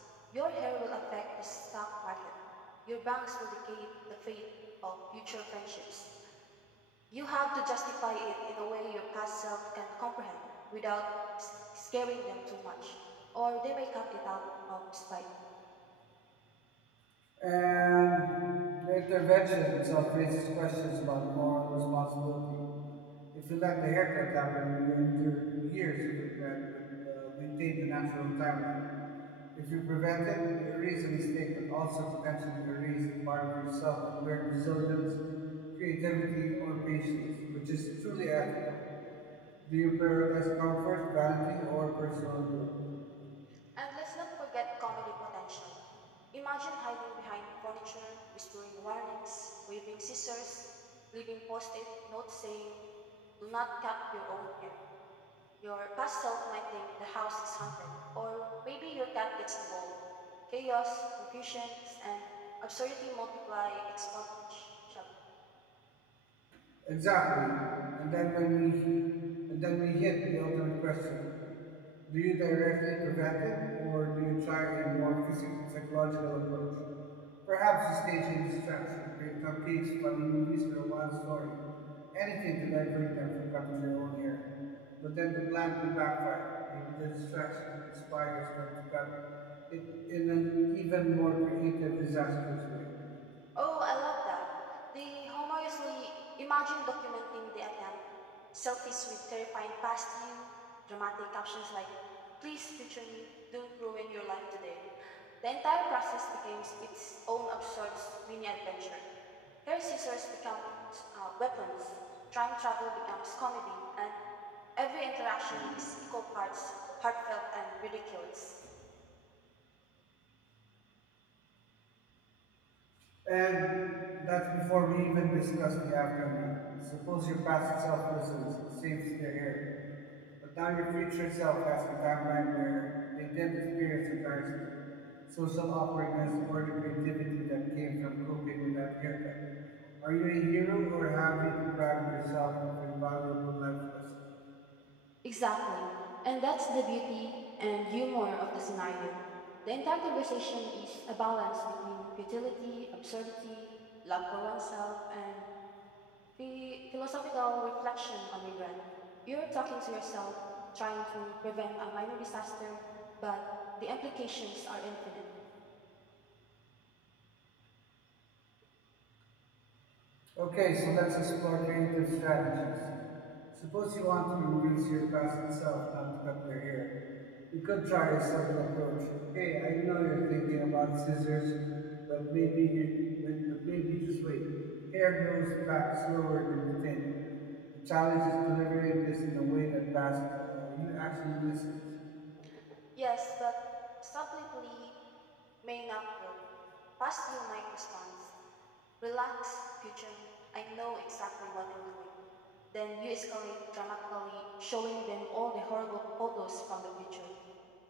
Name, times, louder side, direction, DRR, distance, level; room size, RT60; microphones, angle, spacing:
voice 1, 0.3-2.2 2.9-3.9 4.2-4.4 4.8-6.3 7.1-10.4 10.7-11.0 11.4-13.0 13.3-14.4 14.7-15.2 17.9-18.3 43.8-45.8 46.3-50.6 51.1-52.7 53.4-54.7 55.6-57.9 58.1-59.9 60.5-61.0 61.3-62.2 62.6-65.1 93.5-96.1 96.4-98.0 98.5-100.5 100.9-101.9 102.4-103.3 103.5-109.0 109.6-112.0 112.3-114.2 114.8-116.7 117.0-118.6 145.2-145.9 146.2-149.1 149.7-153.7 154.0-155.4 156.4-158.7 159.3-160.3 160.7-162.8 163.2-163.4 163.8-165.2 192.4-193.6 194.0-194.9 195.6-196.4 197.0-198.3 199.0-202.1 202.7-207.3, right 3 dB, 15° right, -4 dB, 2.6 m, -39 dB
voice 2, 17.4-18.3 18.8-22.6 23.3-28.8 29.6-35.1 35.8-38.8 39.7-42.7 66.9-67.6 68.0-68.9 69.5-71.3 72.1-76.7 77.5-81.6 82.1-84.4 85.0-89.1 89.7-92.9 123.3-123.8 124.1-126.5 126.9-128.5 128.8-129.6 130.4-134.7 135.4-139.4 140.0-144.0 170.4-172.8 173.6-176.9 177.5-179.1 179.3-181.5 182.1-184.5 184.9-187.1 187.9-191.8, right 5 dB, 50° right, -1 dB, 6.4 m, -33 dB
28.5 x 26.5 x 6.4 m, 2.9 s
supercardioid pair, 150°, 5 cm